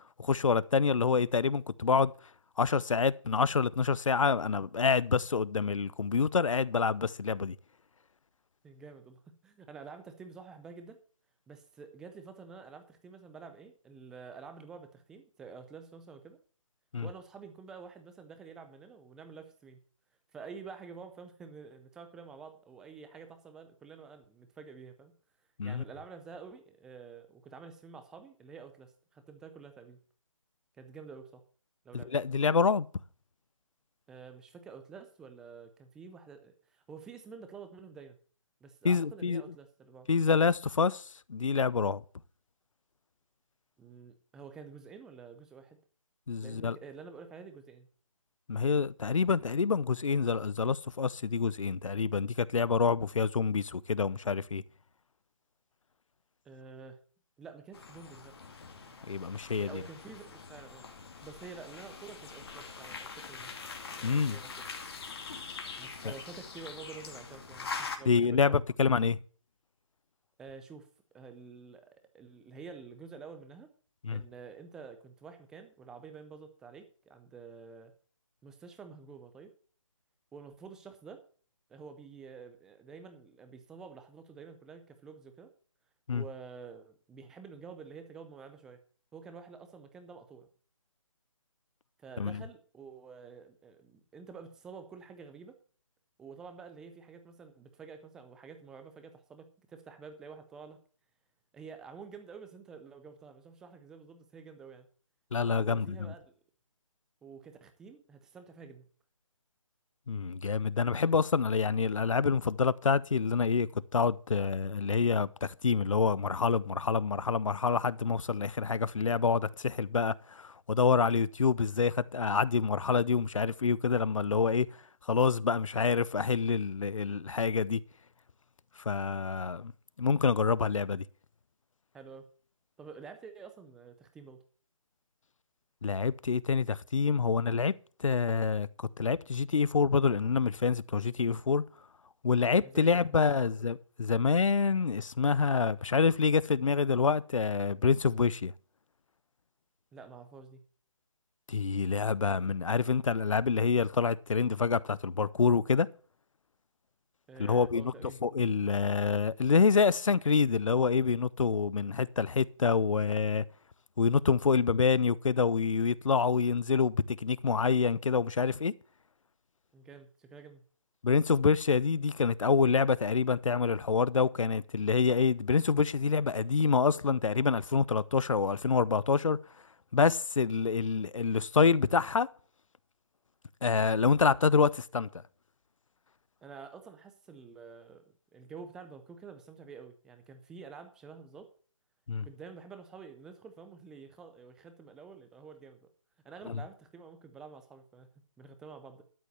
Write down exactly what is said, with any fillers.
واخش ورا التانية، اللي هو ايه تقريبا كنت بقعد عشر ساعات، من عشرة ل اتناشر ساعة انا ببقى قاعد بس قدام الكمبيوتر، قاعد بلعب بس اللعبة دي. جامد والله. انا العاب التختيم بصراحه بحبها جدا، بس جات لي فتره ان انا العاب التختيم مثلا بلعب ايه الالعاب اللي بقى بالتختيم اوتلاست مثلا وكده، مم. وانا واصحابي نكون بقى واحد مثلا داخل يلعب مننا ونعمل لايف ستريم، فاي بقى حاجه بقى فاهم نتفاعل كلنا مع بعض، او اي حاجه تحصل بقى كلنا بقى نتفاجئ بيها فاهم. يعني مم. الالعاب نفسها قوي آه، وكنت عامل ستريم مع اصحابي اللي هي اوتلاست، ختمتها كلها تقريبا، كانت جامده قوي بصراحه. لو لا لعبتها دي لعبة رعب. آه، مش فاكر اوتلاست ولا كان في واحده، هو في اسمين بتلخبط منهم دايما، بس في اعتقد ان هي في اوتلاست اللي بعرف. في ذا لاست اوف اس دي لعبة رعب. مم، هو كان جزئين ولا جزء واحد؟ لان ذا ك- اللي انا بقولك عليها دي جزئين. ما هي تقريبا تقريبا جزئين. ذا لاست اوف اس دي جزئين تقريبا، دي كانت لعبة رعب وفيها زومبيز وكده ومش عارف ايه. أه لا ما كانتش زومبيز لا، يبقى مش هي او دي. كان في زومبيز فعلا اه، بس هي لا اللي انا اقصدها كانت اوتلاست فعلا، افتكر ان امم هي نفس الاسم. بس آه، فاتك كتير برضه لازم اعترف يعني لو دي بتحب لعبة اللعبه. بتتكلم عن ايه؟ آه شوف ال- اللي هي الجزء الاول منها، امم ان انت كنت رايح مكان والعربيه باين باظت عليك عند آه، مستشفى مهجوره طيب، والمفروض الشخص ده هو بي دايما بيصور لحظاته دايما كلها كفلوجز وكده، امم وبيحب انه يجاوب اللي هي تجاوب مرعبه شويه. هو كان رايح اصلا المكان ده مقطوع، تمام. فدخل وانت بقى بتتصور كل حاجه غريبه، وطبعا بقى اللي هي في حاجات مثلا بتفاجئك مثلا، او حاجات مرعبه فجاه تحصل لك، تفتح باب تلاقي واحد طالع لك. هي عموما جامده قوي، بس انت لو جاوبتها مش عارف اشرح لك ازاي بالظبط، بس هي جامده قوي يعني. لا لا، جامدة وفيها جامدة. بقى وكتختيم هتستمتع فيها جدا. امم جامد ده. انا بحب اصلا يعني الالعاب المفضلة بتاعتي اللي انا ايه كنت اقعد آه، اللي هي بتختيم، اللي هو مرحلة بمرحلة بمرحلة بمرحلة لحد ما اوصل لاخر حاجة في اللعبة، واقعد اتسحل بقى وادور على اليوتيوب ازاي خدت اعدي المرحلة دي ومش عارف ايه وكده، لما اللي هو ايه خلاص بقى مش عارف احل ال- الحاجة دي. ف ممكن اجربها اللعبة دي. حلو قوي. طب لعبت ايه اصلا تختيم برضه؟ لعبت ايه تاني تختيم؟ هو انا لعبت آه، كنت لعبت جي تي اي فور برضه، لان انا من الفانز بتوع جي تي اي فور. ولعبت زي ايه؟ لعبة ز... زمان اسمها مش عارف ليه جت في دماغي دلوقتي، برنس اوف بويشيا. لا ما اعرفهاش دي. دي لعبة من عارف انت الالعاب اللي هي اللي طلعت ترند فجأة بتاعت الباركور وكده، اللي هو اه آه، بينط تقريبا. فوق ال... آه، اللي هي زي اساسن كريد، اللي هو ايه بينطوا من حتة لحتة و... وينطوا من فوق المباني وكده وي- ويطلعوا وينزلوا بتكنيك معين كده ومش عارف ايه. جامد شكلها جامد. برنس اوف بيرشيا دي دي كانت اول لعبه تقريبا تعمل الحوار ده، وكانت اللي هي ايه برنس اوف بيرشيا دي لعبه قديمه اصلا تقريبا ألفين وتلتاشر او ألفين واربعتاشر. بس ال ال الستايل بتاعها آه لو انت لعبتها دلوقتي تستمتع. انا اصلا حاسس ال- الجو بتاع الباركور كده بستمتع بيه قوي يعني، كان في العاب شبهها بالظبط. مم. كنت دايما بحب انا واصحابي ندخل فاهم، اللي يخ- يختم الاول يبقى هو الجامد بقى. انا اغلب العاب التختيم ممكن بلعب مع اصحابي فبنختمها مع بعض.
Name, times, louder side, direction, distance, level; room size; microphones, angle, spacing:
voice 1, 0.2-2.1 2.6-7.6 16.9-17.1 25.6-25.8 31.9-32.9 38.8-39.4 40.1-42.0 46.3-46.8 48.5-54.6 59.1-59.8 64.0-64.4 66.0-66.1 68.1-69.2 74.0-74.2 86.1-86.2 92.2-92.4 105.3-106.1 110.1-124.7 125.1-127.8 128.9-129.7 130.0-131.0 135.8-137.7 138.0-141.6 142.2-148.5 151.5-155.9 157.4-163.4 164.0-168.7 171.0-179.4 179.9-182.3 183.6-185.1 192.1-192.3 196.5-196.6, left 5 dB, 70° left, 0.7 m, -27 dB
voice 2, 8.6-11.0 11.5-16.4 17.0-19.8 20.3-25.1 25.6-30.0 30.8-31.4 31.8-32.2 34.1-38.2 38.6-40.1 43.8-45.8 46.4-47.9 56.4-57.0 57.4-58.4 59.6-60.8 61.2-63.5 63.9-64.5 65.8-68.6 70.4-70.9 71.1-73.7 74.1-77.9 78.4-79.5 80.3-81.2 81.7-85.5 86.1-88.8 89.1-90.5 92.0-95.6 96.2-100.8 101.5-104.9 105.5-106.2 107.2-108.8 131.9-132.2 132.8-134.4 142.5-143.6 149.9-150.6 157.3-158.2 169.7-170.6 186.4-191.5 192.2-195.9 196.2-198.1 198.4-199.0, right 5 dB, 5° right, 0.5 m, -49 dB
sound 1, 57.7-68.0, left 5 dB, 50° left, 2.4 m, -43 dB
12.5 x 5.5 x 7.8 m
figure-of-eight pair, 160°, 17 cm